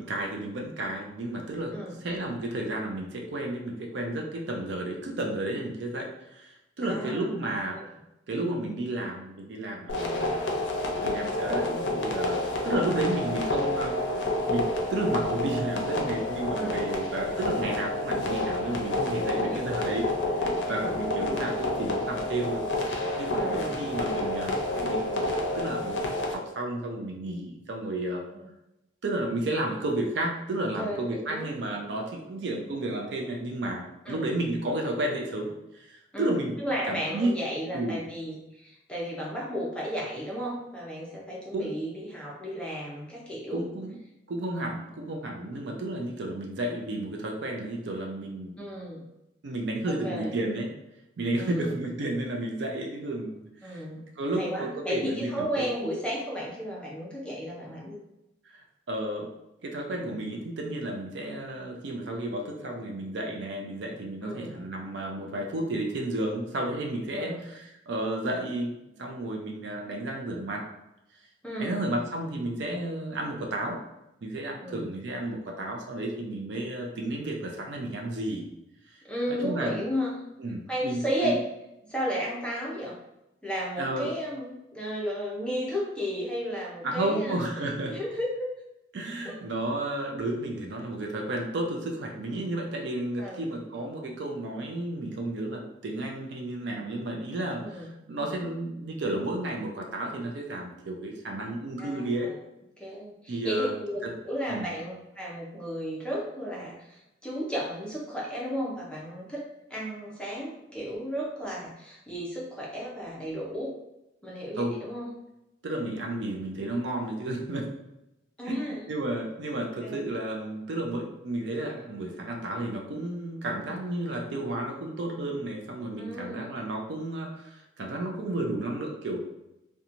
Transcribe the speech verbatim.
Cài thì mình vẫn cài, nhưng mà tức là Ừm. sẽ là một cái thời gian mà mình sẽ quen ấy, mình sẽ quen giấc cái tầm giờ đấy, cứ tầm giờ đấy là mình sẽ dậy. Tức là cái lúc À, mà hiểu. cái lúc mà mình đi làm mình đi làm ở mình làm ở thì, ờ, tức là lúc đấy mình mình không, ơ, mình tức là mặc dù đi làm rất mệt nhưng mà về và tức là ngày nào cũng làm ngày nào nhưng mà mình không hề dậy đến cái giờ đấy. Và mình, kiểu, lúc nào cũng chỉ muốn nằm thêm thôi. Nhưng mà đến khi mà mình, ờ, mình tức là học xong xong rồi mình nghỉ, xong rồi, ờ, tức là mình sẽ làm một công việc khác, tức là làm một công Ừm, việc khác nhưng mà nó chỉ cũng chỉ là một công việc làm thêm thôi. Nhưng mà lúc đấy Ừm. mình có cái thói quen dậy sớm, tức là Ừm, tức mình là cảm bạn như vậy là tại ừm. vì tại vì bạn bắt buộc phải dậy, đúng hông? Và bạn sẽ phải chuẩn Cũng bị đi học, đi làm các kiểu. Cũng cũng cũng không hẳn, cũng không hẳn, nhưng mà tức là, như kiểu là, mình dậy vì một cái thói quen nó, như kiểu là, mình Ừm. mình đánh hơi được mùi OK. tiền ấy, mình đánh hơi được Ừm. mùi tiền nên là mình dậy ấy, chứ còn Ừm, có lúc hay có quá. có Vậy thể thì là, cái như thói kiểu cái quen buổi sáng của bạn khi mà bạn thức dậy là bạn làm gì? Ờ, cái thói quen của mình ấy thì tất nhiên là mình sẽ, ơ, khi mà sau khi báo thức xong thì mình dậy nè, mình dậy thì mình có thể Ừm. là nằm, à, một vài phút gì đấy trên giường. Sau đấy thì mình sẽ, Ừm. ờ, dậy xong rồi mình, à, đánh răng rửa mặt. Đánh răng Ừm. rửa mặt xong thì mình sẽ, ơ, ăn một quả táo, mình sẽ ăn Ừm. thường mình sẽ ăn một quả táo, sau đấy thì mình mới, ơ, tính đến việc là sáng nay mình ăn gì. Nói Ừm, chung thú là vị quá ha. ừm, Khoan chút mình xí đi, mình sao lại ăn táo vậy? Là một Ờ. cái, ưm, ờ, l nghi thức gì hay là một À, cái, không, không. ơ Nó, ơ, đối với mình thì nó là một cái thói quen tốt cho sức khỏe, mình nghĩ như vậy. Tại vì ng khi Ừ. mà có một cái câu nói mình không nhớ là tiếng Anh hay như nào, nhưng mà ý là Ừm. nó sẽ, như kiểu là, mỗi ngày một quả táo thì nó sẽ giảm thiểu cái khả năng ung À, thư đi ấy. OK. Thì, Vậy thì ờ, thật hiểu là ừm. bạn là một người rất là chú trọng đến sức khỏe, đúng hông? Và bạn thích ăn sáng, kiểu, rất là vì sức khỏe và đầy đủ, mình hiểu vậy, Không, đúng hông? tức là mình ăn vì mình thấy nó ngon thôi chứ. À, Nhưng mà nhưng mà thực sự OK. là tức là mỗi mình thấy là buổi sáng ăn táo thì nó cũng cảm giác như là tiêu hóa nó cũng tốt hơn này, xong rồi mình cảm giác Ừm. là nó cũng, ơ, cảm giác nó cũng vừa đủ năng lượng, kiểu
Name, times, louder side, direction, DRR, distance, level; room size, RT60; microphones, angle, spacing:
voice 1, 0.0-1.7 2.0-7.8 8.3-10.5 11.0-25.2 25.5-28.2 29.0-36.6 36.8-37.3 37.7-38.0 41.5-41.7 43.5-44.0 44.3-48.6 49.4-50.7 51.2-53.8 54.2-55.5 58.4-59.3 59.6-70.6 71.6-73.8 74.2-78.4 78.9-79.0 79.4-79.8 80.4-81.4 83.8-84.1 86.8-88.0 88.9-102.3 103.3-103.7 104.0-104.1 104.5-104.7 114.6-114.8 115.6-117.7 118.5-118.6 118.9-129.3, right 1 dB, 65° right, 1 dB, 0.4 m, -32 dB
voice 2, 6.8-7.3 7.7-7.9 16.6-16.8 19.4-19.8 20.7-21.0 23.3-23.8 28.3-28.4 30.8-31.5 34.1-34.4 36.1-43.6 48.6-49.0 49.9-50.3 51.3-51.7 53.6-54.1 54.3-58.0 64.2-64.5 67.1-67.4 71.4-71.8 74.6-74.8 79.0-80.1 80.7-81.4 81.9-83.0 83.4-87.4 87.9-88.5 89.2-89.4 93.2-93.4 97.6-97.9 101.8-102.2 102.8-113.7 114.2-115.1 118.4-118.9 119.8-120.1 126.0-126.5, equal, 5° left, -5 dB, 0.5 m, -34 dB
sound 1, 9.9-26.3, left 1 dB, 70° left, 0.5 m, -29 dB
2.9 x 2.2 x 2.5 m, 0.89 s
head